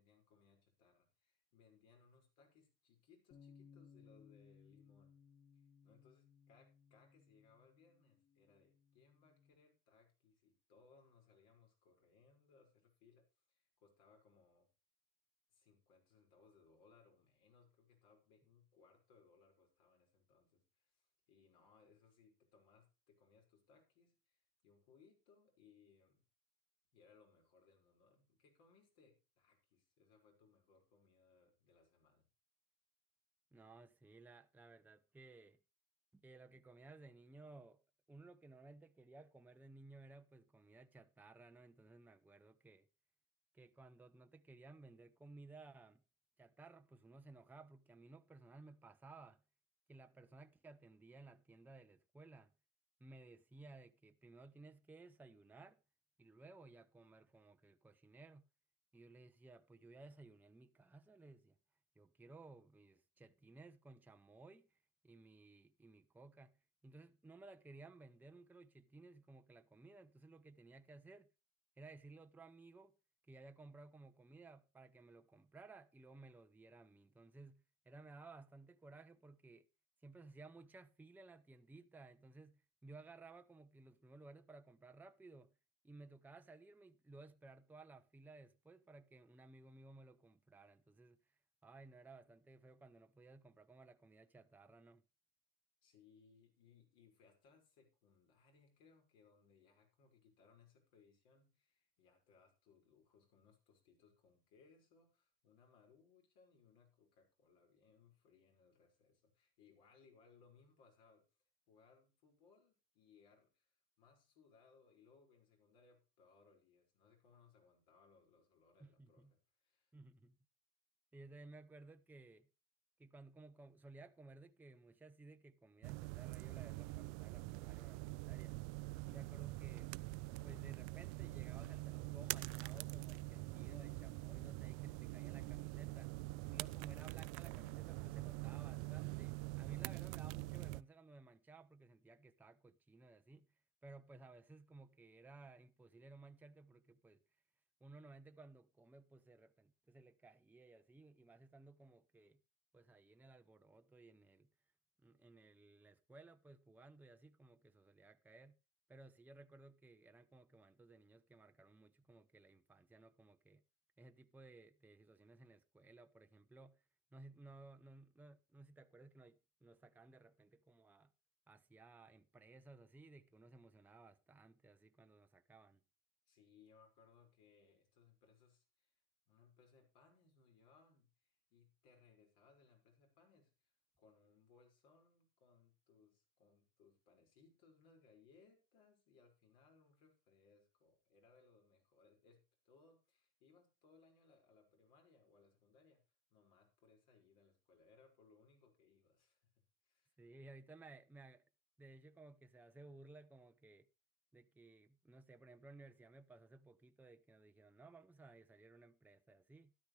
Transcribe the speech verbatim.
vendían comida chatarra. Vendían unos taquis chiquitos, chiquitos de los de limón, ¿no? Entonces, cada, cada que se llegaba el viernes, era de, ¿quién va a querer taquis? Y todos nos salíamos corriendo a hacer fila. Costaba como cincuenta centavos de dólar o menos, creo que estaba un cuarto de dólar costaba en ese entonces. Y no, eso sí, te tomas, te comías tus taquis y un juguito y, y era lo mejor del mundo. ¿Qué comiste? Taquis, esa fue tu mejor comida de la semana. No, sí, la, la verdad que, que lo que comías de niño, uno lo que normalmente quería comer de niño era pues comida chatarra, ¿no? Entonces me acuerdo que, que cuando no te querían vender comida chatarra, pues uno se enojaba porque a mí no personal me pasaba que la persona que atendía en la tienda de la escuela me decía de que primero tienes que desayunar y luego ya comer como que el cocinero. Y yo le decía, pues yo ya desayuné en mi casa, le decía. Yo quiero mis chetines con chamoy y mi, y mi coca. Entonces no me la querían vender nunca los chetines como que la comida. Entonces lo que tenía que hacer era decirle a otro amigo que ya había comprado como comida para que me lo comprara y luego me lo diera a mí. Entonces era, me daba bastante coraje porque siempre se hacía mucha fila en la tiendita. Entonces yo agarraba como que los primeros lugares para comprar rápido y me tocaba salirme y luego esperar toda la fila después para que un amigo mío me lo comprara. Entonces, ay, no, era bastante feo cuando no podías comprar como la comida chatarra, ¿no? Sí, y, y fue hasta la secundaria, creo que donde ya como que quitaron esa prohibición y ya te das tus lujos con unos tostitos con queso, una Maruchan y una Coca-Cola bien fría en el receso. Igual, igual lo mismo pasaba, jugar fútbol y llegar más sudado y luego en secundaria peor olías. No sé cómo nos aguantaban los, los olores de la profe. Y yo también me acuerdo que, que cuando como, como solía comer de que mucha así de que comida chatarra, yo la verdad cuando estaba en la primaria o la secundaria, me acuerdo que pues de repente llegabas al salón todo manchado como de quesillo, de chamoy, no sé, que te caía en la camiseta. Y luego como era blanca la camiseta pues se notaba bastante. A mí la verdad me daba mucha vergüenza cuando me manchaba porque sentía que estaba cochino y así. Pero pues a veces como que era imposible no mancharte porque pues uno normalmente cuando come pues de repente se le caía y así, y más estando como que pues ahí en el alboroto y en el, en el, la escuela pues jugando y así como que eso solía caer. Pero sí yo recuerdo que eran como que momentos de niños que marcaron mucho como que la infancia, ¿no? Como que ese tipo de, de situaciones en la escuela, o por ejemplo, no sé, no, no, no, no sé si te acuerdas que nos, nos sacaban de repente como a hacia empresas así, de que uno se emocionaba bastante así cuando nos sacaban. Sí, yo me acuerdo que estas empresas, una empresa de panes nos llevaban y te regresabas de la empresa de panes con un bolsón, con tus, con tus panecitos, unas galletas y al final un refresco. Era de los mejores. Es todo, ibas todo el año a la, a la primaria o a la secundaria, nomás por esa ida a la escuela. Era por lo único que ibas. Sí, ahorita me, me, ag- de hecho como que se hace burla como que, de que, no sé, por ejemplo, en la universidad me pasó hace poquito de que nos dijeron, no, vamos a salir a una empresa y así.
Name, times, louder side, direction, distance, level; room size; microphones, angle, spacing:
voice 1, 0.0-5.2 5.8-14.7 15.5-26.2 26.9-32.3 95.8-111.2 111.7-119.9 176.3-178.9 179.3-196.0 196.3-199.4 199.8-200.2, left 5 dB, 75° left, 5.6 m, -69 dB
Bass guitar, 3.3-9.6, left 6 dB, 40° left, 2.5 m, -65 dB
voice 2, 33.5-35.6 36.1-37.8 38.1-42.9 43.5-46.0 46.4-49.4 49.9-52.5 53.0-55.8 56.2-58.5 58.9-61.6 62.0-64.8 65.0-71.3 71.8-73.0 73.3-79.7 80.0-85.5 85.8-91.2 91.6-95.0 118.8-119.3 119.9-120.4 121.1-122.5 123.0-128.6 129.1-130.0 130.4-136.1 136.5-143.5 143.8-147.2 147.8-152.4 152.7-154.5 155.0-158.6 158.9-163.6 164.0-166.8 167.1-171.1 171.5-175.8 200.2-201.4 201.8-203.9 204.3-209.7, right 3 dB, 5° right, 0.6 m, -59 dB
sound 1, 125.8-140.8, right 22 dB, 75° right, 0.6 m, -45 dB
13.0 x 12.0 x 3.3 m
supercardioid pair, 105°, 42 cm